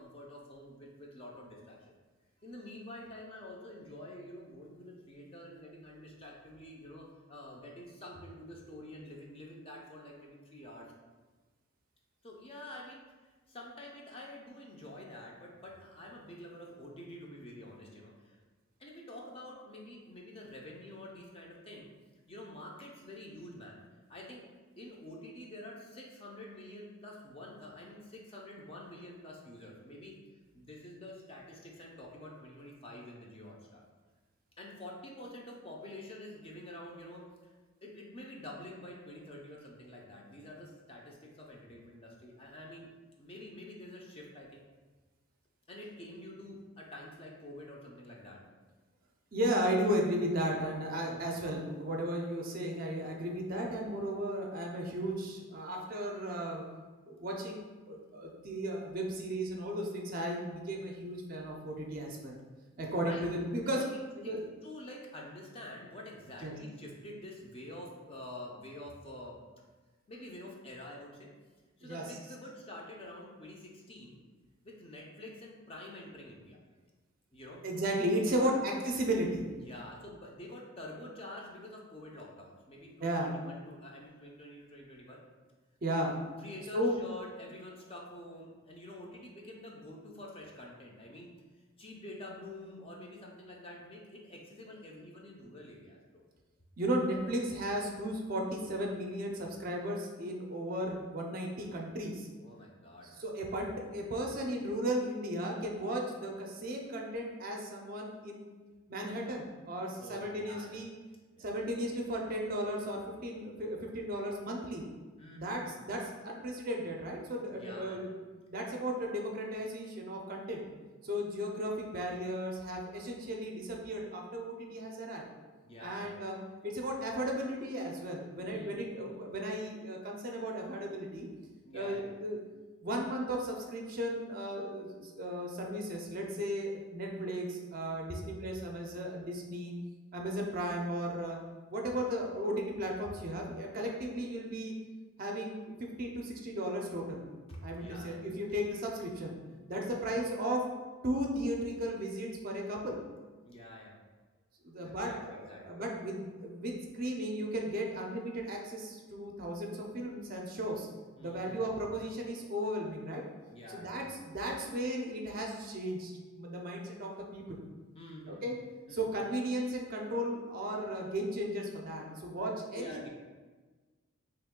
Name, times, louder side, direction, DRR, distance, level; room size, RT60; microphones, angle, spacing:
voice 1, 0.0-1.9 2.4-10.9 12.2-18.4 18.8-21.9 22.3-23.8 24.1-24.4 24.8-30.2 30.5-33.8 34.6-37.5 37.8-42.9 43.2-44.6 45.7-48.4 51.0-51.4 63.0-64.3 64.6-69.4 70.1-71.3 71.8-74.2 74.6-76.6 77.3-77.6 78.2-78.5 79.6-85.2 86.4-91.3 91.8-96.2 102.4-103.2 110.0-110.8 111.3-111.5 115.2-115.8 117.5-118.0 125.6-126.2 128.5-128.9 131.6-132.1 138.1-138.2 147.5-148.2 149.7-150.1 153.4-154.0 154.8-155.8 161.2-161.6 163.5-164.2 167.9-168.6 168.9-169.0 172.7-173.1, left 1 dB, 25° left, -2 dB, 0.5 m, -48 dB
voice 2, 49.3-56.7 57.1-62.4 62.8-63.8 64.3-64.4 66.4-66.6 71.8-72.1 77.6-79.5 83.0-83.3 85.8-86.2 86.7-87.0 96.8-102.3 103.0-108.5 108.9-110.9 111.4-114.9 115.3-118.1 118.5-120.6 121.0-125.2 125.8-126.4 126.6-131.3 131.7-132.4 132.8-139.7 140.1-141.4 141.7-144.7 145.2-147.2 147.6-150.7 151.0-153.0 154.6-160.9 161.2-163.3 163.7-167.6 168.3-173.1, equal, 40° right, 1 dB, 0.5 m, -35 dB
3.1 x 2.9 x 3.6 m, 1.3 s
head